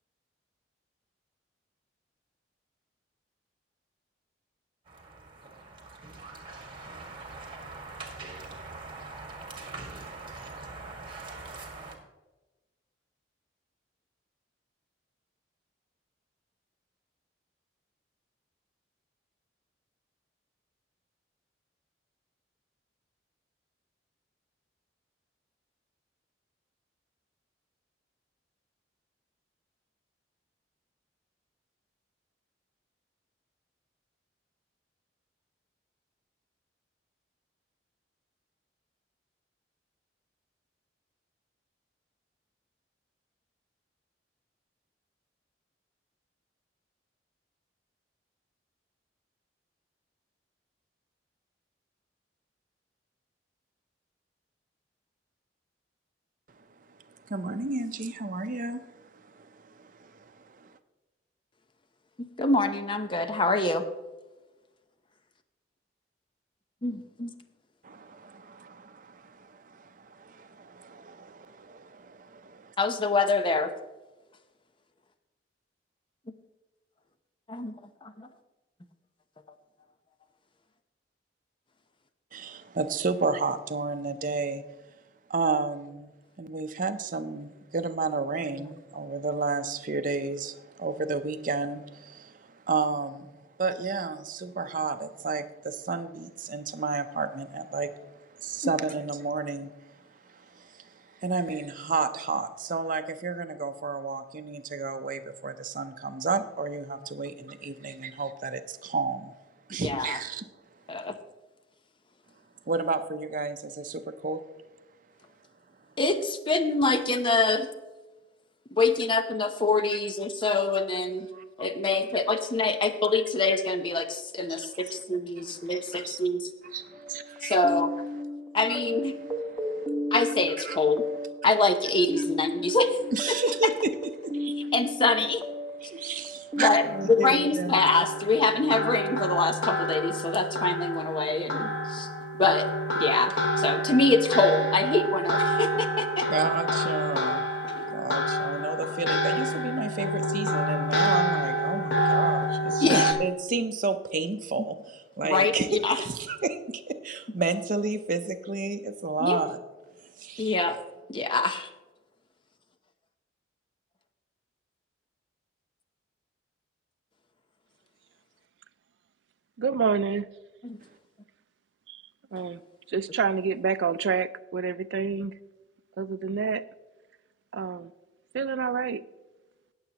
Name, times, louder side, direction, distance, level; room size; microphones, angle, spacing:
sound 1, 4.9-11.9, right 3 dB, 30° right, 1.7 m, -42 dB
voice 1, 57.2-60.7 67.8-72.7 82.3-84.6 85.3-99.7 100.3-109.3 109.7-110.5 112.7-114.4 121.3-121.4 124.5-125.0 125.5-126.2 126.6-127.6 128.7-128.8 129.5-129.9 130.6-130.8 133.1-134.7 135.8-137.8 146.3-147.5 147.9-159.6 160.2-160.5, right 4 dB, 50° right, 0.7 m, -31 dB
voice 2, 62.2-63.8 66.8-67.3 72.8-73.7 77.5-77.7 78.0-78.3 88.6-88.7 109.8-110.2 110.9-111.2 116.0-117.7 118.8-121.3 121.6-126.5 127.4-127.9 128.5-129.1 130.1-131.0 131.4-132.9 134.7-135.4 136.6-142.1 142.4-142.7 142.9-146.3 147.7-147.9 152.8-153.2 155.2-155.5 155.8-156.0 159.2-159.4 160.4-160.8 161.1-161.7 170.6-170.8, left 3 dB, 30° left, 0.7 m, -25 dB
sound 2, 126.9-138.2, left 1 dB, 5° right, 1.1 m, -36 dB
sound 3, 136.6-153.1, equal, 80° left, 1.1 m, -28 dB
voice 3, 169.6-170.3 171.9-172.0 172.3-172.6 172.9-175.3 176.0-176.6 177.5-177.9 178.3-179.0, right 6 dB, 85° right, 0.4 m, -27 dB
19.0 x 7.2 x 2.9 m
head